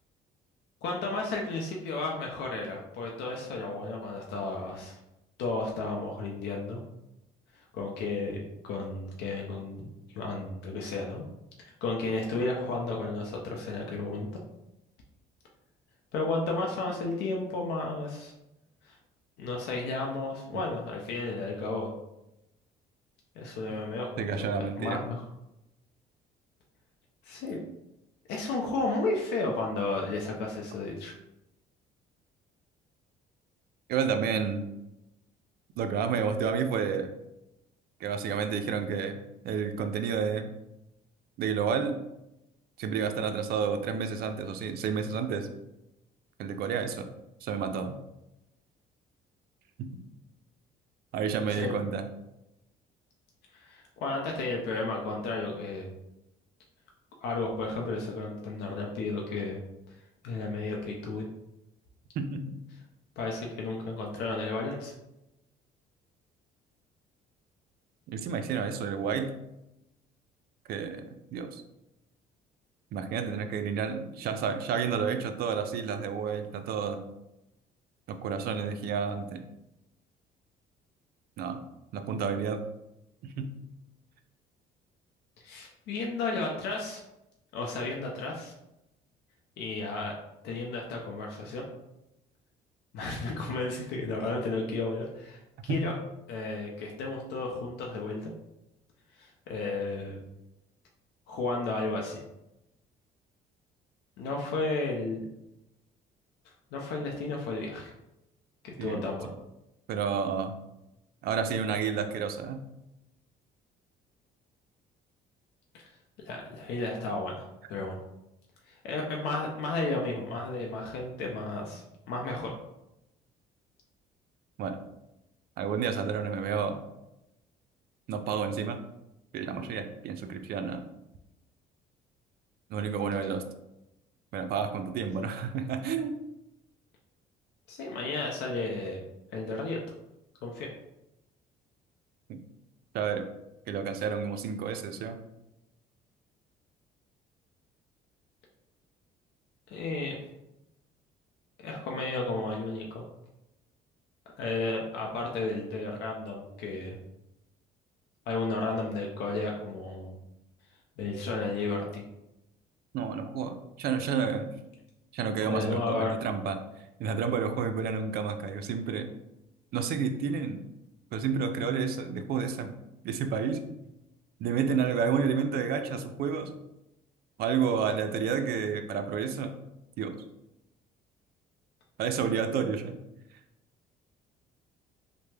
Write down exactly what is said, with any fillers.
Cuanto más al principio vas, mejor era, porque todo eso era bueno cuando estabas, todos estábamos grindeando, con que, con que, con, con lo que sea, ¿no? Con quien estuviera jugando con nosotros en aquel momento. Pero cuanto más pasa el tiempo, más nos aislamos. Bueno, al fin y al cabo es un M M O. Se cayó la mentira. Más- Sí, es un juego muy feo cuando le sacas eso de hecho. Igual también lo que más me gustó a mí fue que básicamente dijeron que el contenido de, de Global siempre iba a estar atrasado tres meses antes o sí, seis meses antes. El de Corea, eso, eso me mató. Ahí ya me Sí. di cuenta. Bueno, antes tenía el problema contrario, que algo, por ejemplo, le sacaron tan rápido que era medio pay to win. Parece que nunca encontraron el balance. Y encima hicieron eso del White, que, Dios. Imagínate tener que eliminar, ya, sab- ya habiéndolo hecho, todas las islas de vuelta, todos los corazones de gigante. No, la puntabilidad. Viéndolo atrás, o sea, viendo atrás, y ah, teniendo esta conversación, me convenciste que la verdad te lo quiero hablar. Quiero eh, que estemos todos juntos de vuelta, eh, jugando algo así. No fue el, no fue el destino, fue el viaje, que estuvo tan bueno. Pero ahora sí hay una guilda asquerosa, ¿eh? La, la isla estaba buena, pero bueno. Es, es más, más de lo mismo, más de más gente, más, más mejor. Bueno, algún día saldrá un M M O, no pago encima, pero la mayoría tiene suscripción, ¿no? Lo único bueno es Lost. Bueno, pagas con tu tiempo, ¿no? Sí, mañana sale el de Riot, confío. Ya ver, que lo cancelaron como cinco veces ya. Eh, es como medio como el único. Eh, aparte del tele random, que hay uno random del Corea como Venezuela Liberty. No, no juego. Ya no, ya no, ya no quedo más en los juegos de trampa. En la trampa de los juegos de pelea nunca más caigo. Siempre, no sé qué tienen, pero siempre los creadores de, de juegos de, esa- de ese país le meten algo- algún elemento de gacha a sus juegos, o algo a la aleatoriedad que para progreso, Dios, parece obligatorio ya.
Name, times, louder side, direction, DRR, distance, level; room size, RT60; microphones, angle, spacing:
voice 1, 0.8-5.0 5.4-6.8 7.7-8.4 8.6-11.2 11.6-14.3 16.1-18.3 18.8-19.0 19.4-21.9 23.4-25.2 27.2-27.6 28.3-31.1 51.6-51.8 53.5-55.9 57.2-59.6 60.2-61.3 63.2-64.9 85.4-87.0 87.5-88.5 89.6-90.1 90.4-91.6 92.9-95.9 96.3-98.3 99.2-100.2 101.3-102.2 104.2-105.2 106.7-107.9 108.6-109.3 115.7-115.8 116.3-118.0 118.7-122.5 137.7-139.0 139.3-139.8 140.4-140.7 149.7-150.2 151.6-153.0 154.4-157.0 158.3-160.1 161.0-162.0 165.5-166.1, left 3 dB, 85° left, 0 dB, 0.5 m, -33 dB
voice 2, 24.2-25.0 33.9-34.7 35.8-37.1 38.0-40.5 41.4-42.0 42.8-45.5 46.4-47.1 47.4-48.0 49.8-50.0 51.1-52.1 62.2-62.7 68.1-69.4 70.7-71.0 71.3-71.6 72.9-77.0 78.1-79.4 81.4-81.6 81.9-82.6 83.2-83.6 95.7-95.9 108.8-109.1 109.9-110.6 111.2-112.7 124.6-124.8 125.6-126.8 128.1-128.8 129.3-130.8 132.7-133.4 134.3-136.2 142.3-142.4 142.9-143.3 143.7-145.2 162.9-164.5 165.1-166.6 167.0-169.1 169.7-170.6 171.1-172.8 173.0-173.6 174.4-176.5 177.4-179.6 180.0-180.2 182.0-183.0, right 6 dB, 65° right, 7 dB, 0.4 m, -30 dB
3.2 x 2.1 x 3.2 m, 0.89 s
cardioid pair, 110°, 17 cm